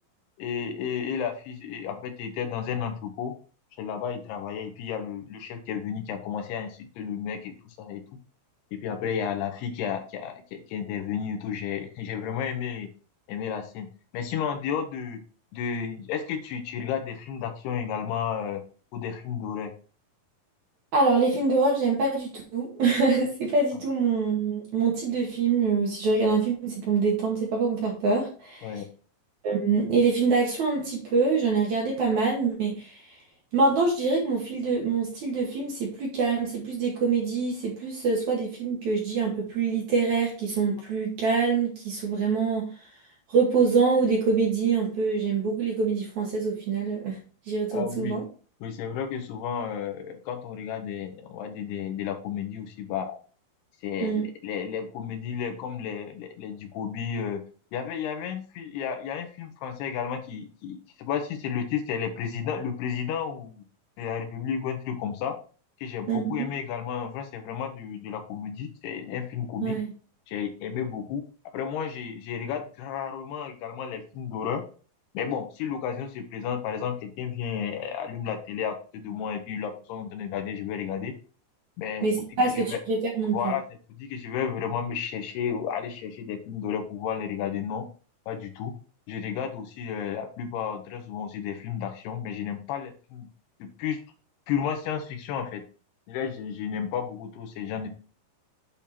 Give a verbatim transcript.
Et, et, et la fille, et en fait, était dans un entrepôt. C'est là-bas, il travaillait. Et puis, il y a le, le chef qui est venu, qui a commencé à insulter le mec et tout ça et tout. Et puis après, il y a la fille qui a, qui a, qui a, qui est intervenue et tout. J'ai, j'ai vraiment aimé, aimé la scène. Mais sinon, en dehors de, de, est-ce que tu, tu regardes des films d'action également, euh, ou des films d'horreur? Alors, les films d'horreur, j'aime pas du tout. C'est pas du tout mon, mon type de film. Euh, Si je regarde un film, c'est pour me détendre, c'est pas pour me faire peur. Ouais. Euh, et les films d'action, un petit peu, j'en ai regardé pas mal, mais maintenant, je dirais que mon, fil de, mon style de film, c'est plus calme, c'est plus des comédies, c'est plus euh, soit des films que je dis un peu plus littéraires, qui sont plus calmes, qui sont vraiment reposants, ou des comédies un peu. J'aime beaucoup les comédies françaises au final, j'y retourne Ah oui, souvent. oui, c'est vrai que souvent, euh, quand on regarde des, on va dire des- de la comédie aussi, bah, c'est Mm. les, les, les comédies les- comme les, les, les Ducobi. euh, Il y avait, il y avait un, fi- il y a, il y a un film français également qui, qui, je sais pas si c'est le titre, c'est le président, le président ou de la République ou un truc comme ça, que j'ai beaucoup aimé Mhm. également. En vrai, c'est vraiment de, de la comédie, c'est un film comique. Ouais. J'ai aimé beaucoup. Après, moi, j'ai, je regarde rarement également les films d'horreur. Mais bon, si l'occasion se présente, par exemple, quelqu'un vient, euh, allume la télé à côté de moi et puis la personne est en train de regarder, je vais regarder. Mais Mais pour c'est dire que pas je ce que tu vais, préfères non plus. voilà, c'est pour dire que je vais vraiment me chercher ou aller chercher des films d'horreur pour pouvoir les regarder. Non, pas du tout. Je regarde aussi euh, la plupart, très souvent aussi des films d'action, mais je n'aime pas les films de plus purement science-fiction en fait. Là, je, je n'aime pas beaucoup trop ces genres.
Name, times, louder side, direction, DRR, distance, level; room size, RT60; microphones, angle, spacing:
voice 1, 0.4-3.3 3.8-8.0 8.7-12.9 13.3-13.9 14.1-15.2 15.5-18.6 18.9-19.7 23.7-23.8 28.6-28.9 47.7-48.2 48.6-53.2 53.8-57.4 57.7-63.6 64.0-65.4 65.8-69.8 70.3-71.2 71.5-74.6 75.1-81.1 81.8-82.3 82.6-82.8 83.3-83.6 84.0-87.9 88.3-88.7 89.1-93.3 93.6-94.0 94.5-95.6 96.1-97.9, left 7 dB, 80° left, 6 dB, 2.9 m, -32 dB
voice 2, 20.9-28.7 29.4-33.0 33.5-42.7 43.3-47.2 47.5-48.2 54.0-54.3 66.1-66.5 69.6-69.9 82.0-83.5, right 4 dB, 60° right, -1 dB, 2.1 m, -25 dB
8.9 x 3.5 x 4.3 m, 0.39 s
omnidirectional pair, 4.8 m